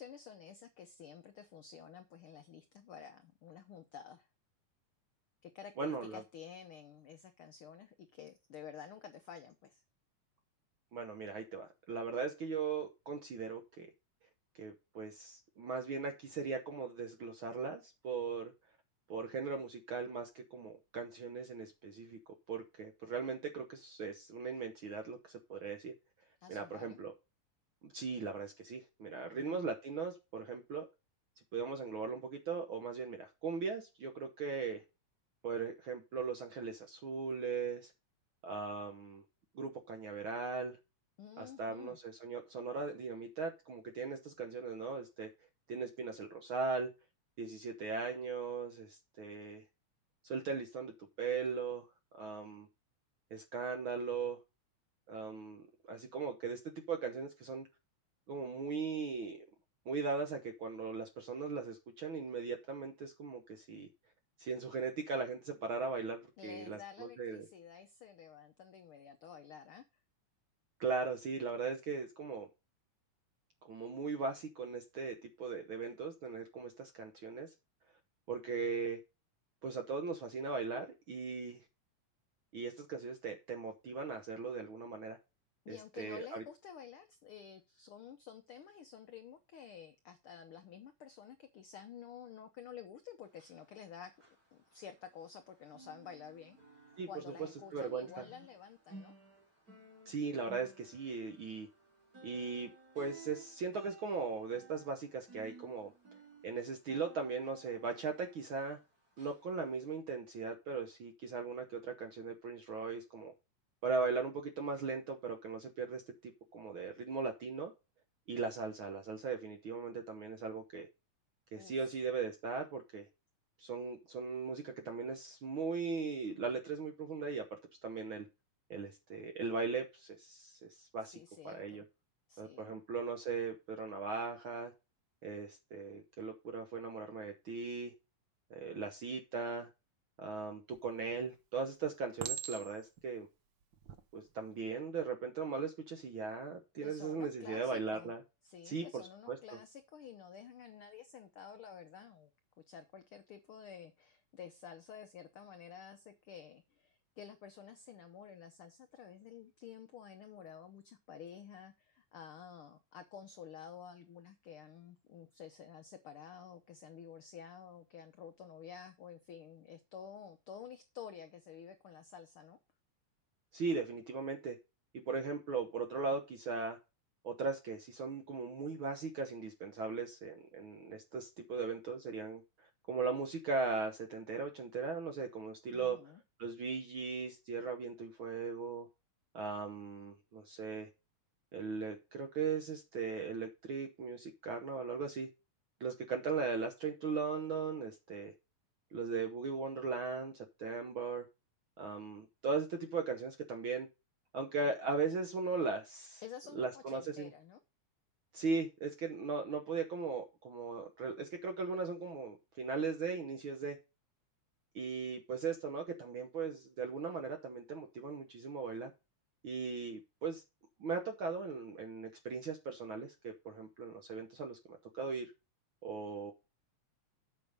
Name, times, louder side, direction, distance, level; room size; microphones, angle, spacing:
voice 1, 0.0-4.3 5.4-9.8 26.4-27.0 29.3-29.7 41.2-42.0 66.4-69.8 85.6-99.1 121.5-121.9 131.0-131.9 132.3-132.8 146.8-148.1 148.4-152.3 152.6-172.6 185.7-186.2 206.2-207.6, left 8 dB, 85° left, 1.2 m, -51 dB
voice 2, 5.8-6.2 10.9-13.9 14.6-18.5 19.1-22.2 22.5-25.9 26.5-27.1 27.8-30.8 31.5-34.8 35.4-37.9 38.4-39.2 39.5-40.8 41.4-45.3 45.7-46.9 47.4-49.6 50.2-51.9 52.2-52.7 53.3-54.4 55.1-55.6 55.9-57.7 58.3-59.4 59.8-63.9 64.4-67.4 70.8-72.5 73.7-77.5 78.3-79.0 79.6-81.6 82.5-85.2 85.7-86.4 97.0-97.1 97.7-98.3 100.1-101.7 102.2-105.9 106.4-108.8 109.2-113.3 113.8-117.7 118.3-120.9 121.5-123.1 123.6-127.4 127.8-128.3 128.7-131.2 131.4-131.8 132.4-134.7 135.2-137.9 138.5-139.7 140.2-143.3 144.1-148.2 148.6-149.4 173.5-174.6 174.9-176.8 177.2-186.0 186.4-188.9 189.3-190.9 191.5-195.3 195.8-198.3 198.9-201.2 201.8-203.9 204.3-206.2 206.5-207.3 208.3-213.8 214.7-218.9 219.4-220.4 220.8-225.3 225.8-226.3, right 4 dB, 65° right, 1.3 m, -38 dB
sound 1, 93.3-95.4 95.7-108.8 109.2-109.4 109.9-110.0, right 4 dB, 30° right, 3.8 m, -57 dB
Chink clink, 140.7-141.2 142.2-143.0 143.7-144.0, right 9 dB, 80° right, 1.0 m, -41 dB
8.4 x 5.7 x 5.2 m
omnidirectional pair, 3.5 m